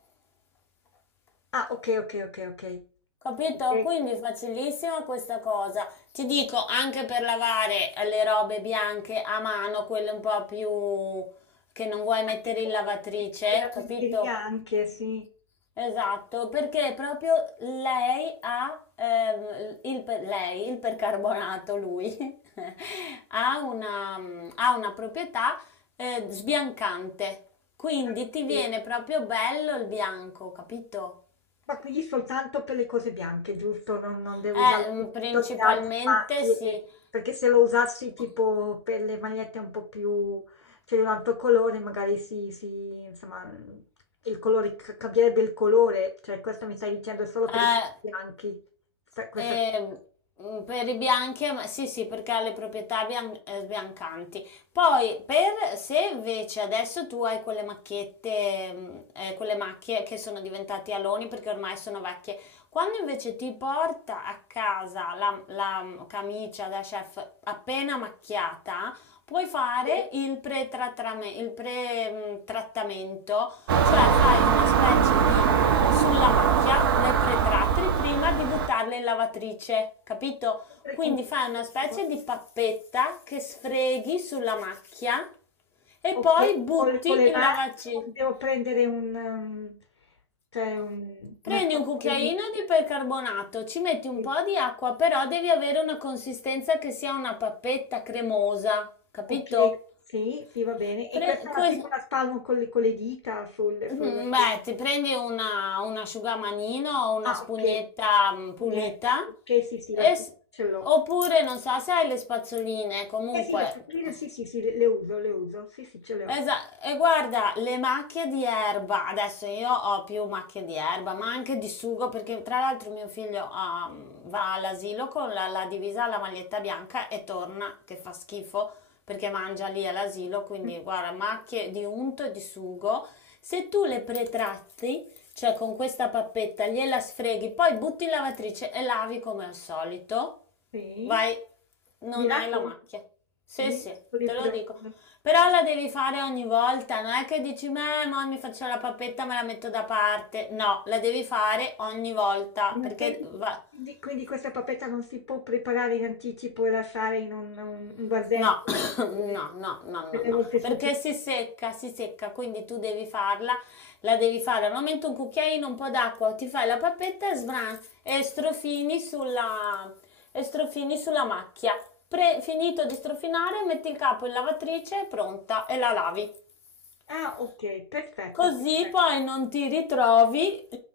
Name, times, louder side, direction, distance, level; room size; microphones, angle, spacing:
voice 1, 1.5-2.8 3.7-3.9 13.5-13.7 14.0-15.3 28.0-28.1 28.5-28.7 31.7-34.8 35.3-36.7 37.1-43.8 44.2-47.7 48.1-48.6 49.2-49.6 69.9-70.0 80.8-81.2 81.9-82.0 86.1-86.5 86.8-87.6 88.1-89.8 90.5-91.6 92.0-92.3 94.2-94.3 99.3-99.7 100.1-104.2 107.2-107.8 108.6-108.9 109.5-110.1 110.6-110.9 113.3-116.4 130.6-130.7 140.7-141.2 142.1-142.7 143.6-143.8 144.2-144.9 152.7-153.2 153.8-158.5 158.7-158.9 159.1-159.4 160.1-160.9 177.1-178.4, left 6 dB, 70° left, 0.5 m, -28 dB
voice 2, 3.2-11.3 11.8-14.3 15.8-25.7 26.0-27.4 27.8-31.1 34.5-36.8 47.5-47.9 49.4-50.0 50.4-69.0 69.3-75.5 75.9-80.6 81.0-85.3 86.0-88.0 91.4-98.9 99.1-99.7 101.1-101.8 103.9-109.3 110.0-110.2 110.8-113.7 114.0-114.1 116.3-128.7 129.1-135.0 135.4-140.3 141.1-141.4 142.0-142.7 143.5-144.0 144.3-144.6 145.2-153.6 158.3-160.4 160.6-167.8 168.1-169.9 170.3-171.8 172.1-176.3 178.3-180.8, left 6 dB, 15° left, 0.6 m, -28 dB
Car passing by / Engine, 73.7-78.7, right 7 dB, 50° right, 0.5 m, -21 dB
3.4 x 2.4 x 3.2 m
figure-of-eight pair, 110°, 14 cm